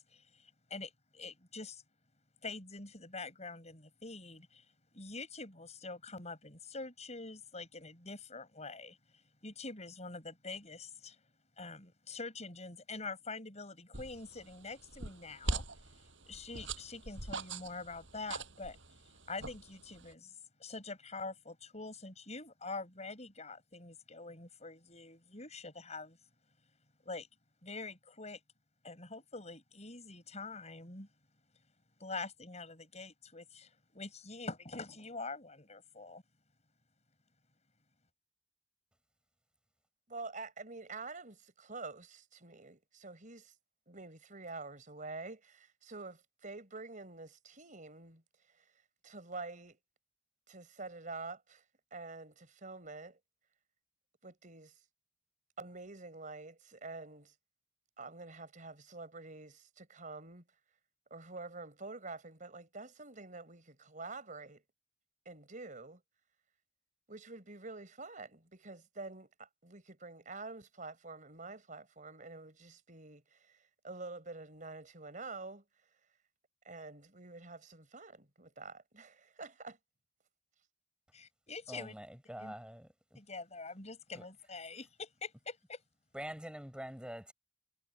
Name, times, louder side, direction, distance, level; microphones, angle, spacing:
voice 1, 0.0-1.8 2.4-4.7 4.9-11.2 11.6-15.6 16.2-18.8 19.3-26.2 27.0-27.3 27.6-28.4 28.8-31.1 32.0-36.2 81.1-81.9 82.4-82.5 83.1-85.8, left 3 dB, 35° left, 7.9 m, -45 dB
sound 1, 13.9-20.1, right 2 dB, 80° right, 5.9 m, -42 dB
voice 2, 40.1-43.5 43.9-48.2 49.0-49.8 50.5-51.6 51.9-53.2 54.2-54.7 55.6-57.3 58.0-60.5 61.1-64.6 65.2-66.0 67.1-75.6 76.6-79.8, right 3 dB, 45° right, 4.7 m, -47 dB
voice 3, 81.7-83.2 84.1-84.2 86.1-87.3, equal, 5° right, 6.4 m, -45 dB
head